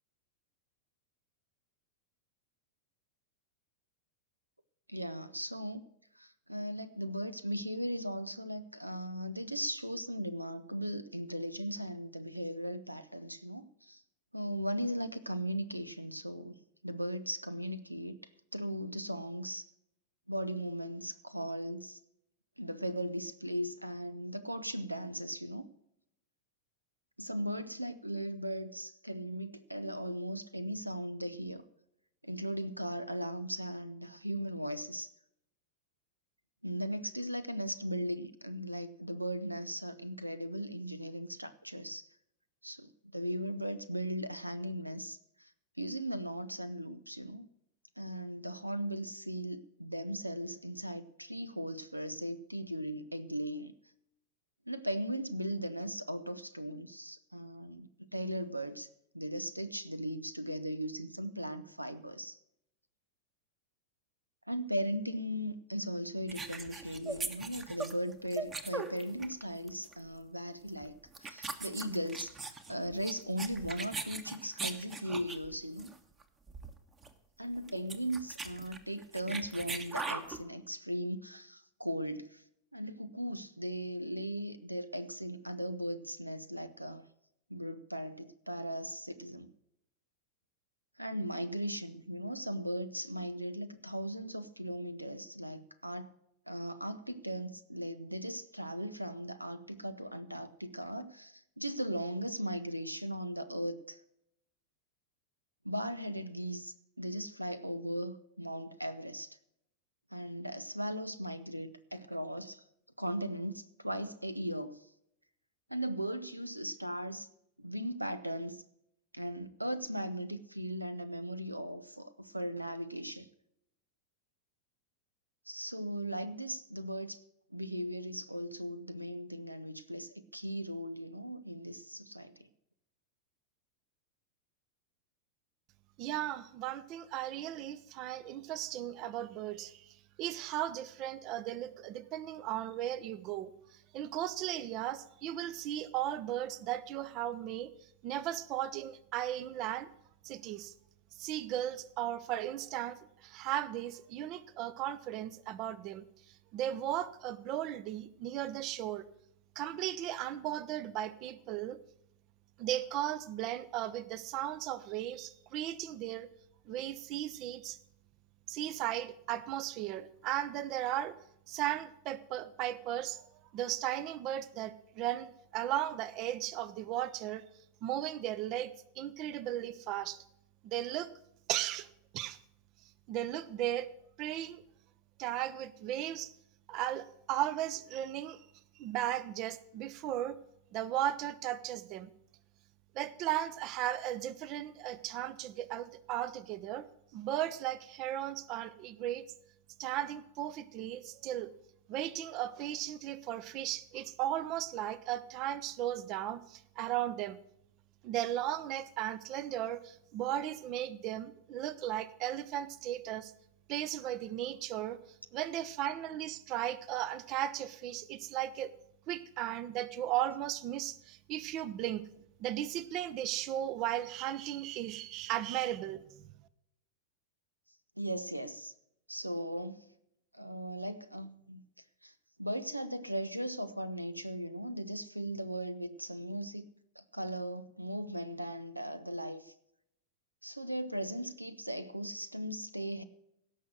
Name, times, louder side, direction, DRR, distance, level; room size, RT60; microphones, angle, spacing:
voice 1, 4.9-5.8 6.1-14.0 14.3-16.6 16.8-18.2 18.5-19.6 20.3-22.0 22.6-25.7 27.2-31.6 32.2-35.1 36.6-42.1 42.6-45.5 45.8-47.5 48.0-53.7 54.7-58.9 59.1-62.4 64.5-76.0 77.4-82.4 82.7-87.0 87.5-89.5 91.0-96.1 96.5-104.0 105.6-109.4 110.1-112.6 113.0-114.9 115.7-117.3 117.6-118.6 119.1-123.3 125.5-127.2 127.5-132.5 228.0-228.7 229.1-229.9 230.3-231.6 232.0-232.1 232.4-239.5 240.4-243.0, equal, 85° right, 15 dB, 0.5 m, -38 dB
sound 1, 66.3-69.4 69.7-69.9 70.7-70.8 71.1-75.5 75.8-76.0 76.2-76.3 76.5-76.7 77.0-77.1 77.6-80.4, right 4 dB, 20° right, 1.2 m, -40 dB
voice 2, 136.0-139.8 140.2-143.5 143.9-147.7 148.0-149.9 150.2-150.7 151.2-156.0 156.5-159.1 159.6-161.8 162.6-166.3 166.7-167.8 168.5-171.2 171.5-173.2 173.5-177.4 177.8-180.2 180.6-181.1 181.5-181.9 182.1-182.4 183.1-183.9 184.2-184.6 185.2-186.3 186.7-188.4 188.8-190.4 190.7-192.1 192.9-196.9 197.1-199.2 199.8-201.5 201.9-207.4 208.0-213.3 213.7-215.0 215.3-218.7 219.1-222.0 222.4-226.0, right 12 dB, 40° right, 18 dB, 0.7 m, -36 dB
17.0 x 6.4 x 6.2 m, 0.77 s
figure-of-eight pair, 90°, 0 cm